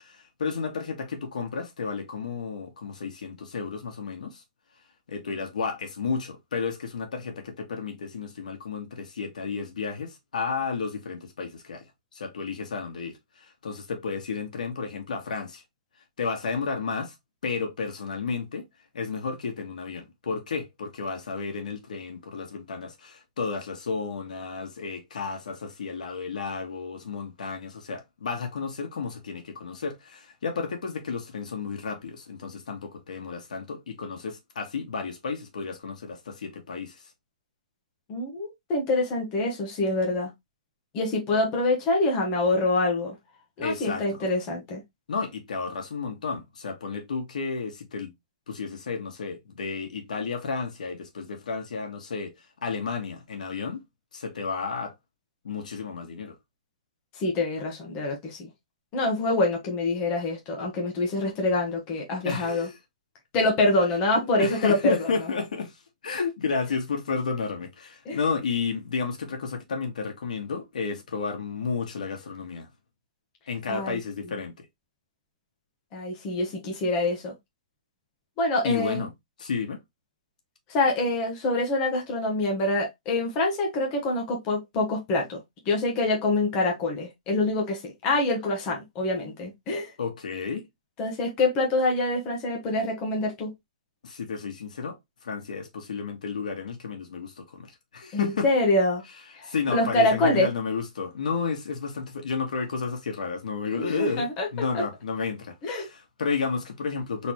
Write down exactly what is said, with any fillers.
Pero es una tarjeta que tú compras, te vale como, como seiscientos euros más o menos. Eh, tú dirás, ¡buah! Es mucho, pero es que es una tarjeta que te permite, si no estoy mal, como entre siete a diez viajes a los diferentes países que haya. O sea, tú eliges a dónde ir. Entonces te puedes ir en tren, por ejemplo, a Francia. Te vas a demorar más, pero personalmente es mejor que irte en un avión. ¿Por qué? Porque vas a ver en el tren, por las ventanas, todas las zonas, eh, casas así al lado de lagos, montañas, o sea, vas a conocer como se tiene que conocer. Y aparte, pues de que los trenes son muy rápidos, entonces tampoco te demoras tanto y conoces así varios países, podrías conocer hasta siete países. Mm, está interesante eso, sí, es verdad. Y así puedo aprovechar y ajá, me ahorro algo. No, sí, está Exacto. interesante. No, y te ahorras un montón. O sea, ponle tú que si te pusieses a ir, no sé, de Italia a Francia y después de Francia, no sé, Alemania en avión, se te va muchísimo más dinero. Sí, tenés razón, de verdad que sí. No, fue bueno que me dijeras esto, aunque me estuvieses restregando que has viajado. Te lo perdono, nada más por eso te lo perdono. Gracias por perdonarme. No, y digamos que otra cosa que también te recomiendo es probar mucho la gastronomía. En cada Ay, país es sí. diferente. Ay, sí, yo sí quisiera eso. Bueno, Y eh, bueno, sí, dime. o sea, eh, sobre eso de la gastronomía, en verdad, en Francia creo que conozco po- pocos platos. Yo sé que allá comen caracoles, es lo único que sé. Ah, y el croissant, obviamente. Ok. Entonces, ¿qué platos allá de Francia me podrías recomendar tú? Si te soy sincero, Francia es posiblemente el lugar en el que menos me gustó comer. ¿En serio? Sí, no, Los París en general caracoles. no me gustó. No, es, es bastante feo. Yo no probé cosas así raras. No, me- no, no, no me entra. Pero digamos que, por ejemplo,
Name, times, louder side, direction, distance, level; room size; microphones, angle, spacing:
voice 1, 0.0-4.4 5.1-11.8 12.1-15.6 16.2-17.1 17.4-18.7 18.9-37.0 43.6-44.2 45.1-48.1 48.5-52.3 52.6-53.8 54.1-54.9 55.4-56.4 62.2-62.7 64.4-72.7 73.5-74.7 78.6-79.1 79.4-79.8 90.0-90.7 94.0-98.5 99.4-107.3, left 5 dB, 90° left, 1.7 m, -32 dB
voice 2, 38.1-40.3 40.9-43.1 43.6-44.8 57.1-58.5 58.9-62.7 63.3-65.1 68.0-68.2 73.7-74.0 75.9-77.3 78.4-79.1 80.7-85.4 85.6-89.9 91.0-93.5 98.1-99.0 99.4-100.5 103.7-104.8 105.6-105.9, left 2 dB, 20° left, 1.2 m, -26 dB
3.9 x 3.5 x 3.0 m
hypercardioid pair, 180°, 4 cm